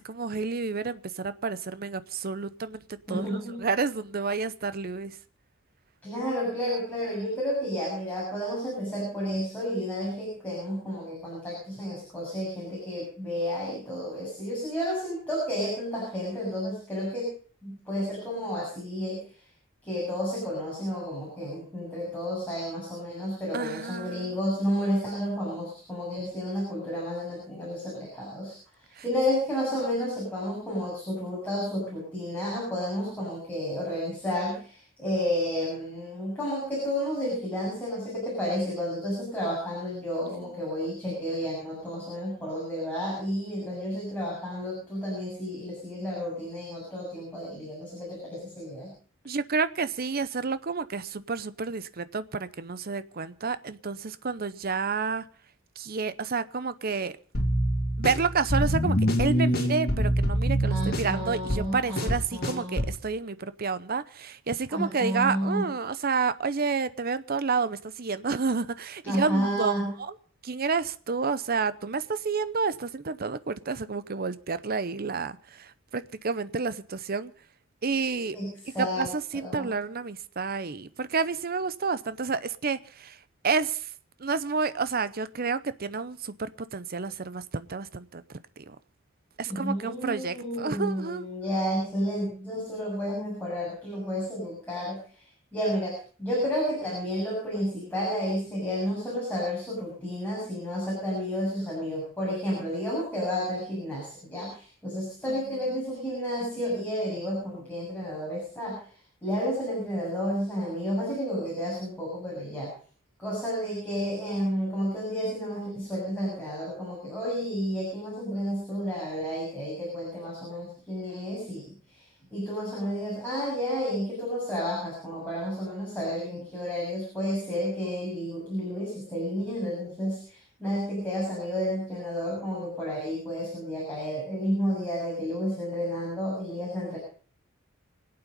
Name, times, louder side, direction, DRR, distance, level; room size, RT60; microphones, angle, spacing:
voice 1, 0.0-3.3 3.6-5.2 23.5-24.4 43.9-44.2 49.2-55.2 55.8-57.1 58.0-69.7 70.0-70.1 70.4-77.3 77.8-78.4 78.8-83.2 83.4-83.9 84.2-88.2 88.6-88.8 89.4-91.3 105.3-105.6, right 4 dB, 45° right, 15 dB, 0.7 m, -30 dB
voice 2, 3.1-3.6 6.0-17.3 17.6-19.2 19.8-28.5 29.0-48.9 60.7-62.8 64.7-65.6 69.0-69.9 78.3-79.1 79.3-79.7 89.5-95.2 95.5-108.8 109.2-112.7 113.2-137.0, equal, 10° left, -6 dB, 7.2 m, -31 dB
sound 1, 57.3-63.0, equal, 45° left, 2.9 m, -26 dB
25.5 x 8.7 x 5.3 m, 0.44 s
head